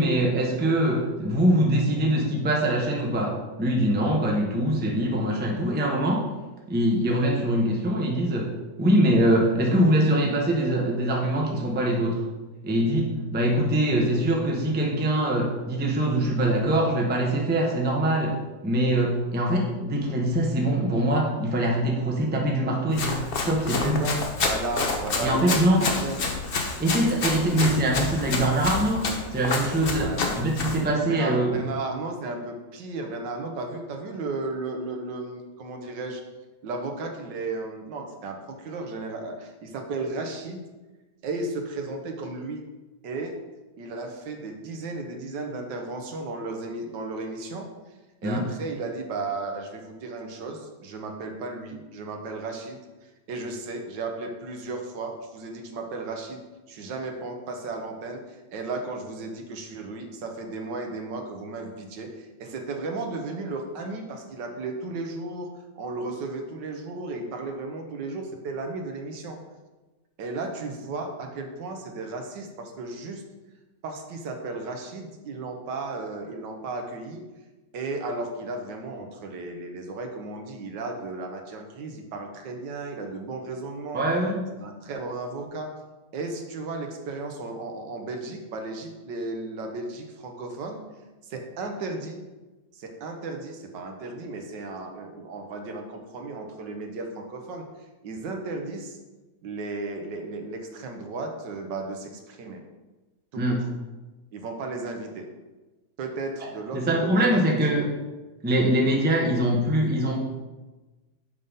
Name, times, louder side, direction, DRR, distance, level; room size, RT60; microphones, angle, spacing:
voice 1, 0.0-6.2 6.7-8.5 8.8-12.2 12.6-18.4 18.6-23.2 23.5-24.0 25.2-25.9 26.8-30.1 30.4-31.6 48.2-48.4 83.9-84.4 103.4-103.6 106.4-107.9 108.4-110.2, right 1 dB, 10° right, -1 dB, 0.5 m, -23 dB
Run, 22.9-30.8, left 3 dB, 50° left, 0.7 m, -29 dB
voice 2, 23.8-26.3 29.9-30.2 31.1-36.2 36.6-40.6 41.2-42.6 43.0-43.4 43.8-47.7 48.2-56.4 56.7-65.5 65.8-69.4 70.2-73.2 73.8-77.2 77.7-84.0 84.6-85.7 86.1-90.8 91.2-92.2 92.7-97.7 98.0-99.0 99.4-102.6 103.3-103.7 104.3-105.3 106.0-107.6, right 3 dB, 75° right, 4 dB, 1.5 m, -34 dB
6.5 x 3.7 x 5.4 m, 1.2 s
omnidirectional pair, 1.9 m